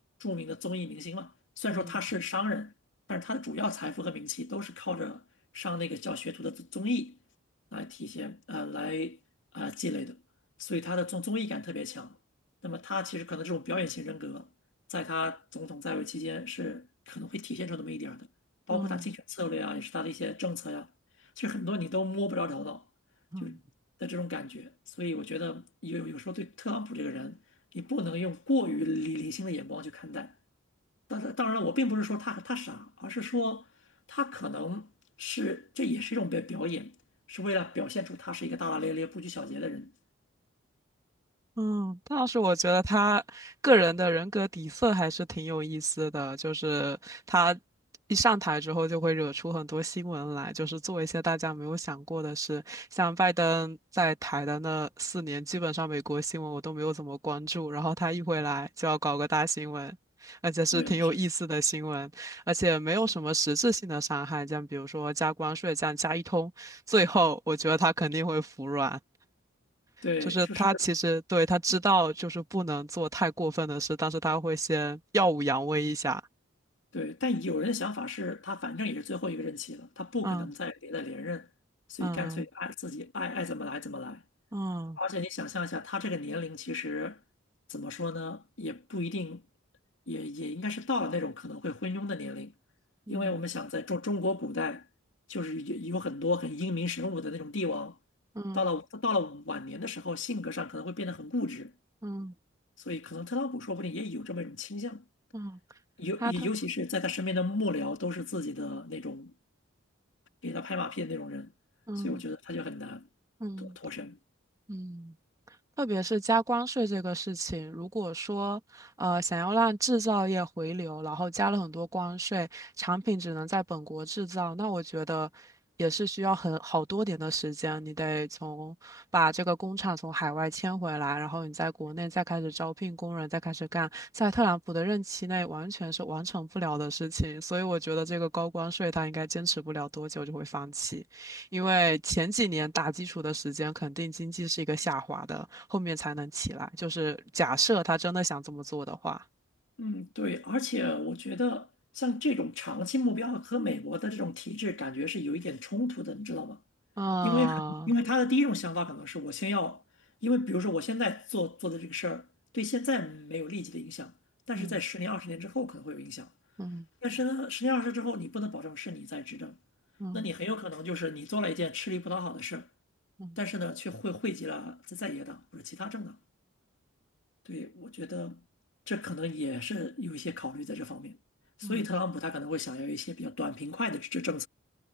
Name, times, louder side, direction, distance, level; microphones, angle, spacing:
voice 1, 0.2-1.3 1.6-2.7 3.1-5.2 5.5-7.1 7.7-9.2 9.5-10.2 10.6-12.2 12.6-14.5 14.9-18.3 18.7-20.9 21.4-22.8 23.4-23.6 24.0-24.7 25.0-27.4 27.7-30.3 31.1-33.6 34.1-34.9 35.2-36.9 37.3-39.9 60.7-61.2 70.0-70.7 76.9-81.5 81.9-84.2 85.0-87.2 87.7-89.4 90.1-92.5 93.1-94.8 95.3-97.9 98.5-101.7 102.9-105.0 106.0-109.3 110.4-111.5 112.0-113.0 113.6-114.2 149.8-151.7 151.9-156.6 157.2-159.8 160.2-162.3 162.5-164.1 164.5-166.3 167.0-169.6 170.1-172.7 173.4-176.2 177.5-178.4 178.9-181.2 181.6-184.5, left 3 dB, 65° left, 2.6 m, -33 dB
voice 2, 1.7-2.0 18.7-19.0 23.3-23.6 41.6-47.6 48.1-69.0 70.3-76.2 80.2-80.5 82.0-82.4 84.5-85.0 93.1-93.4 98.3-98.7 102.0-102.3 105.3-105.6 106.2-106.5 111.9-112.2 113.4-113.8 114.7-115.1 115.8-125.5 125.8-149.2 157.0-157.9 164.6-164.8 166.6-166.9 170.0-170.3 173.2-173.4 181.6-181.8, right 2 dB, 15° right, 1.2 m, -30 dB
head